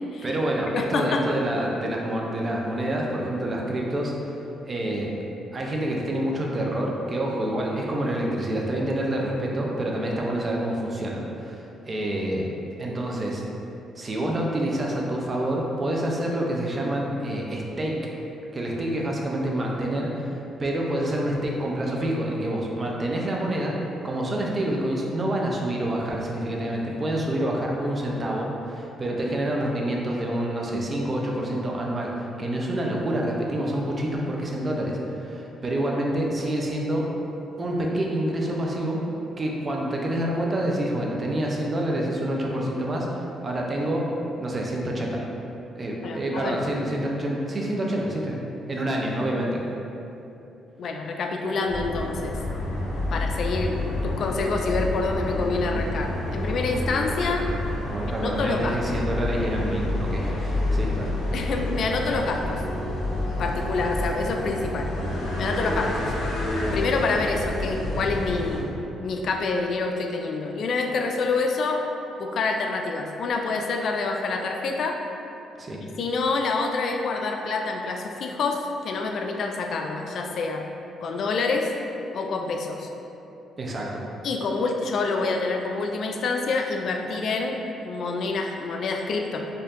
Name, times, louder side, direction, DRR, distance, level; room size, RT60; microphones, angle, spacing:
voice 1, 0.2-4.1 4.6-5.1 5.5-12.5 12.8-13.4 14.0-18.0 18.5-23.7 24.0-37.1 37.6-39.0 39.4-44.1 44.4-45.2 45.7-48.4 48.7-49.6 57.8-61.1 75.6-75.8 83.6-84.0, right 1 dB, 35° right, -1 dB, 0.5 m, -27 dB
voice 2, 0.7-1.3 46.0-46.6 50.8-52.4 53.1-57.5 58.2-59.0 61.3-62.6 63.3-64.9 65.4-66.1 66.7-68.7 69.0-71.8 72.2-75.0 75.8-80.7 81.0-81.7 82.1-82.9 84.2-89.5, left 3 dB, 65° left, 3 dB, 0.3 m, -27 dB
sound 1, 51.7-68.6, left 1 dB, 85° left, 0.7 m, -28 dB
4.3 x 2.6 x 2.5 m, 2.9 s
cardioid pair, 90°, 0 cm